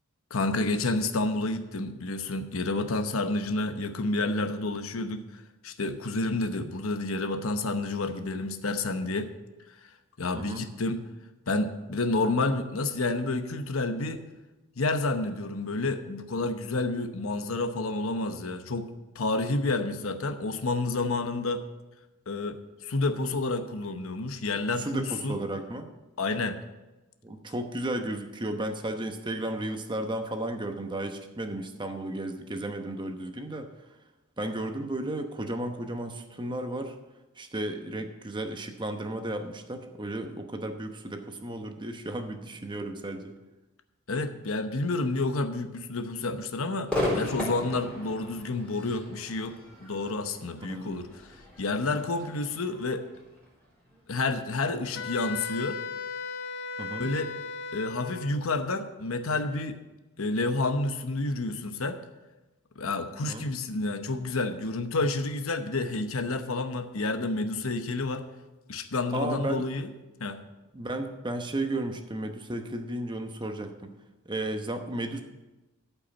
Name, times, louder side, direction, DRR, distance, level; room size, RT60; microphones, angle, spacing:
voice 1, 0.3-5.2 5.6-9.3 10.2-11.0 11.5-14.3 14.8-18.9 19.1-21.6 22.3-25.4 26.2-26.6 44.1-51.1 51.6-53.0 54.1-55.8 57.0-57.3 57.7-59.8 60.2-62.0 62.8-68.3 68.7-69.9 70.2-70.4, left 2 dB, 85° left, 8 dB, 0.9 m, -29 dB
voice 2, 10.3-10.7 24.8-25.9 27.2-33.7 34.4-37.0 37.4-43.3 50.7-51.0 56.8-57.1 63.3-63.4 69.1-69.6 70.7-73.9 74.2-75.2, right 1 dB, 20° right, 6 dB, 0.9 m, -34 dB
Crowd / Fireworks, 46.9-54.2, left 1 dB, 5° left, 3.8 m, -36 dB
Wind instrument woodwind instrument, 54.9-58.4, left 5 dB, 50° left, 0.6 m, -36 dB
13.0 x 5.7 x 7.1 m, 1.1 s
head